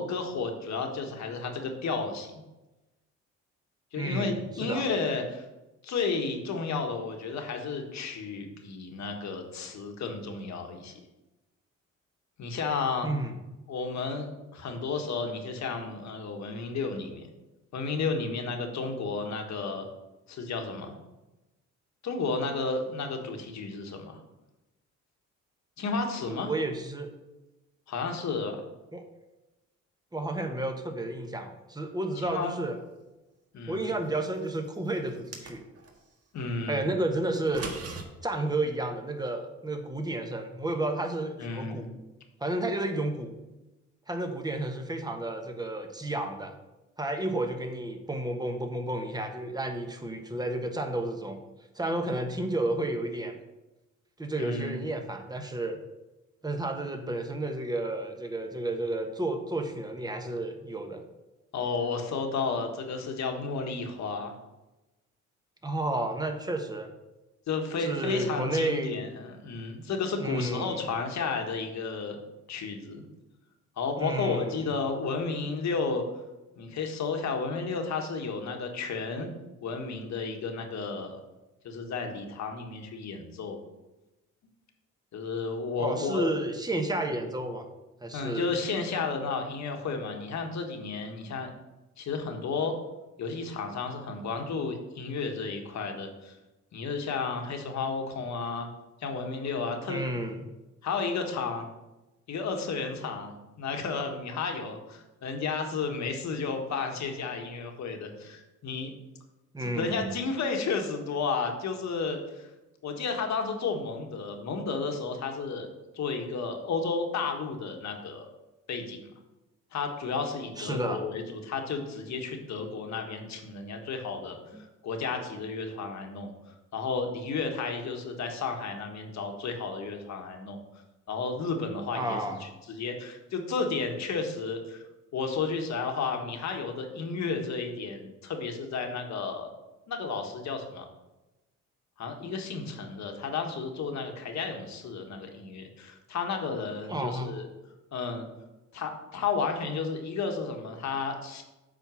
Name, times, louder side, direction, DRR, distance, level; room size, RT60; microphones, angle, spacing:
voice 1, 0.0-2.4 3.9-5.4 5.8-11.0 12.4-13.1 13.7-17.3 17.7-19.9 20.3-20.9 22.0-24.2 25.8-26.5 27.9-28.6 32.1-32.6 33.5-33.9 36.3-36.9 41.4-41.9 54.4-54.8 61.5-64.3 67.5-72.2 72.5-73.0 73.8-76.0 76.6-79.3 79.6-81.2 81.6-83.6 85.1-86.3 87.1-87.2 88.1-91.5 92.0-92.8 93.2-96.4 96.7-98.7 99.0-100.1 100.8-101.7 102.3-108.9 109.6-112.5 112.8-115.7 115.9-118.3 118.7-119.0 119.7-126.3 126.7-130.6 131.1-134.8 135.1-139.5 139.9-140.8 142.0-147.5 147.9-148.2 148.7-151.4, left 4 dB, 65° left, 4 dB, 1.5 m, -32 dB
voice 2, 4.0-4.3 4.6-4.8 13.0-13.3 26.3-27.1 28.9-29.0 30.1-32.8 33.7-35.6 36.7-37.7 38.2-41.9 42.4-43.3 44.1-46.5 47.0-51.4 51.7-53.3 54.2-55.8 56.4-61.0 65.6-66.9 67.8-68.9 70.2-70.8 74.0-74.7 85.8-87.7 88.0-88.6 99.9-100.5 109.5-110.1 120.6-121.0 131.9-132.4 146.9-147.4, right 1 dB, 15° right, 5 dB, 1.2 m, -31 dB
sound 1, 35.1-36.0 37.3-38.0, right 4 dB, 55° right, 1.5 m, -38 dB
7.8 x 4.4 x 6.2 m, 1.0 s
cardioid pair, 90°, 30 cm